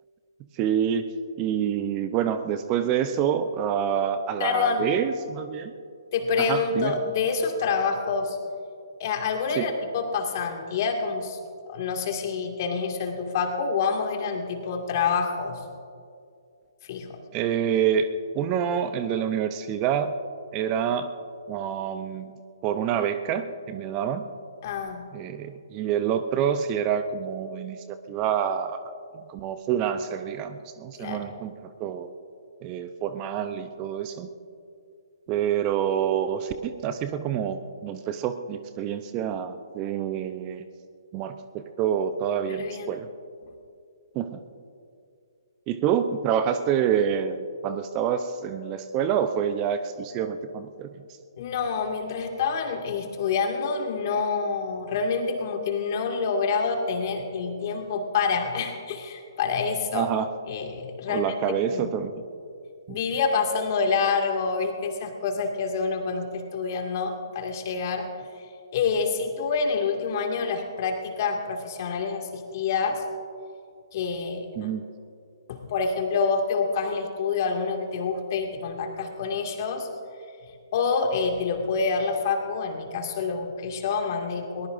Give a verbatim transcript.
Sí, y bueno, después de eso, ah, a la Perdón, vez, más bien. te Ajá, pregunto, dime. de esos trabajos, eh, ¿alguno era Sí. tipo pasantía? Como, s- no sé si tenés eso en tu facu, o ambos eran tipo trabajos fijos. Eh, uno, el de la universidad, era um, por una beca que me daban, Ah, eh, y el otro sí era como iniciativa, como freelancer, digamos, ¿no? O sea, no era un claro. contrato eh, formal y todo eso. Pero sí, así fue como, como empezó mi experiencia de, como arquitecto todavía en Re la escuela. bien. ¿Y tú trabajaste cuando estabas en la escuela o fue ya exclusivamente cuando terminaste? No, mientras estaban eh, estudiando, no, realmente como que no lograba tener el tiempo para, para eso. Ajá, Eh, o la realmente cabeza como también. vivía pasando de largo, ¿viste? Esas cosas que hace uno cuando está estudiando para llegar. Eh, sí tuve en el último año las prácticas profesionales asistidas, que Mm, por ejemplo vos te buscas el estudio, alguno que te guste y te contactas con ellos, o eh, te lo puede dar la facu, en mi caso lo busqué yo, mandé currículum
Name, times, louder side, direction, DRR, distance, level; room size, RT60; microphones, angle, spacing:
voice 1, 0.6-1.0 1.4-5.7 6.5-6.9 9.6-9.7 17.3-18.1 18.3-20.1 20.5-21.1 21.5-22.3 22.6-24.2 25.1-28.8 29.3-31.5 31.8-32.1 32.6-34.3 35.3-40.6 41.1-43.1 44.2-44.4 45.7-50.9 59.9-60.3 61.1-62.1 62.9-63.0 74.6-74.8, right 8 dB, 30° right, 10 dB, 0.6 m, -27 dB
voice 2, 4.4-4.9 6.1-8.4 9.0-11.4 11.7-15.7 16.8-17.2 24.6-25.1 31.0-31.3 42.5-42.9 51.4-60.1 60.5-61.4 61.7-61.9 62.9-68.1 68.4-73.0 73.9-74.5 75.5-79.9 80.7-84.7, left 5 dB, 45° left, 3 dB, 2.2 m, -27 dB
22.0 x 19.0 x 2.6 m, 2.4 s
hypercardioid pair, 135°, 2 cm